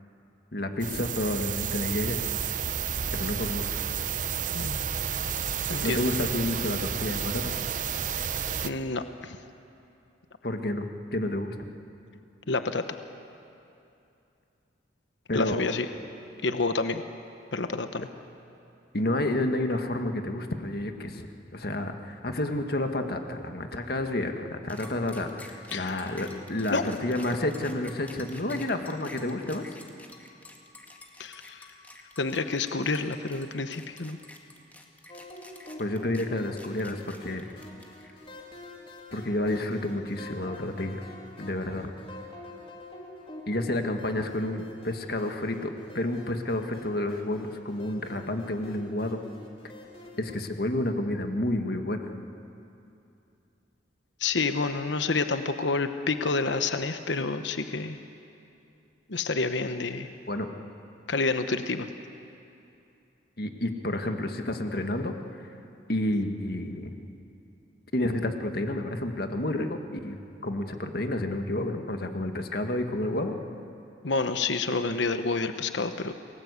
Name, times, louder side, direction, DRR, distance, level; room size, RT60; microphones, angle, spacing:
voice 1, 0.5-2.2 3.1-3.8 5.8-7.4 10.4-11.5 15.3-15.6 18.9-21.3 21.5-29.6 35.8-37.4 39.1-41.0 41.4-41.9 43.5-49.2 50.2-52.1 60.3-60.5 63.4-65.1 65.9-66.9 67.9-73.4, left 1 dB, 55° left, 5 dB, 1.7 m, -30 dB
sound 1, 0.8-8.7, right 8 dB, 45° right, 0.8 m, -31 dB
voice 2, 5.7-6.1 8.6-9.4 12.5-12.8 15.3-15.9 16.4-17.0 17.5-18.1 25.7-26.2 26.7-26.8 31.2-31.6 32.2-34.2 54.2-58.0 59.1-60.1 61.1-61.9 74.0-76.1, left 3 dB, 75° left, 9 dB, 1.0 m, -28 dB
sound 2, 24.7-38.1, left 2 dB, 10° left, 1.9 m, -48 dB
sound 3, 35.1-50.4, left 2 dB, 30° left, 3.0 m, -46 dB
28.5 x 20.0 x 8.3 m, 2.7 s
head